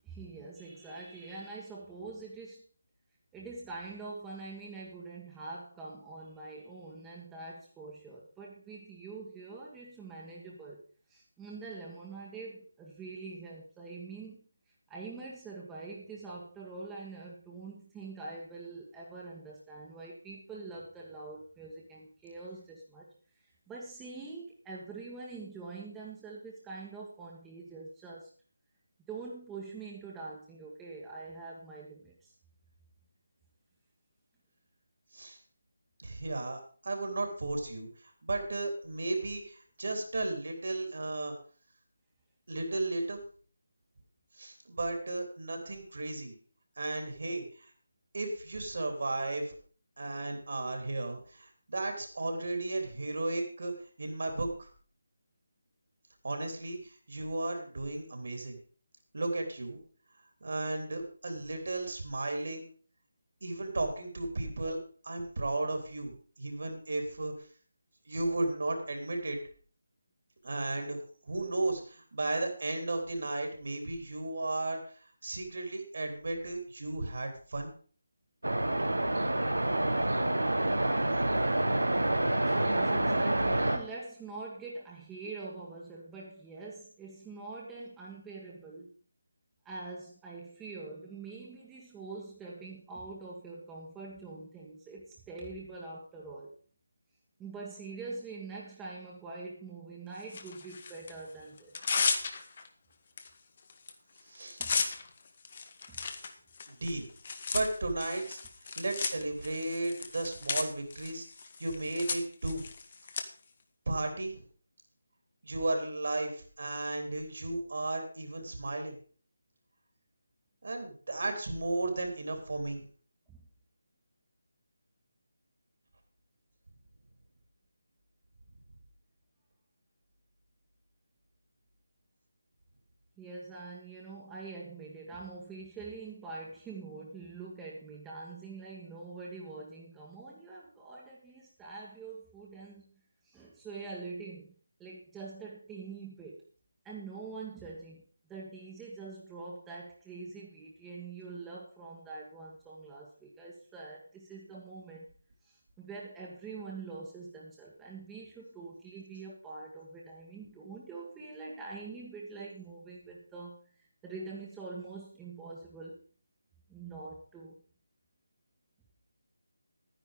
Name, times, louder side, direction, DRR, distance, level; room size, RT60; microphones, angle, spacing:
voice 1, 0.0-2.6 3.3-10.8 11.1-14.4 14.9-23.1 23.4-28.3 29.1-32.3 81.8-88.9 89.6-96.5 97.4-101.9 104.6-104.8 105.9-106.0 123.3-123.4 133.2-142.9 143.2-144.5 144.8-146.4 146.8-148.0 148.3-155.0 155.4-163.6 164.0-166.0 166.7-167.5, right 3 dB, 10° right, -4 dB, 1.7 m, -44 dB
voice 2, 36.0-37.9 38.2-41.4 42.5-43.2 44.4-46.4 46.8-47.7 48.1-49.6 50.0-53.7 54.0-54.7 56.2-58.6 59.1-59.8 60.4-62.6 63.4-64.8 65.0-67.3 68.1-69.4 70.4-74.8 75.2-77.7 104.3-104.6 106.7-107.1 107.5-108.4 108.8-111.2 111.6-112.6 113.9-114.4 115.4-119.0 120.6-122.8, right 2 dB, 55° right, 5 dB, 3.5 m, -34 dB
sound 1, 78.4-83.8, right 1 dB, 75° right, 1.9 m, -28 dB
Tearing, 100.3-101.1 101.6-102.7 103.2-103.3 103.6-103.9 104.2-113.2, left 5 dB, 40° left, 1.4 m, -35 dB
11.5 x 10.0 x 5.3 m, 0.41 s
figure-of-eight pair, 155°, 0 cm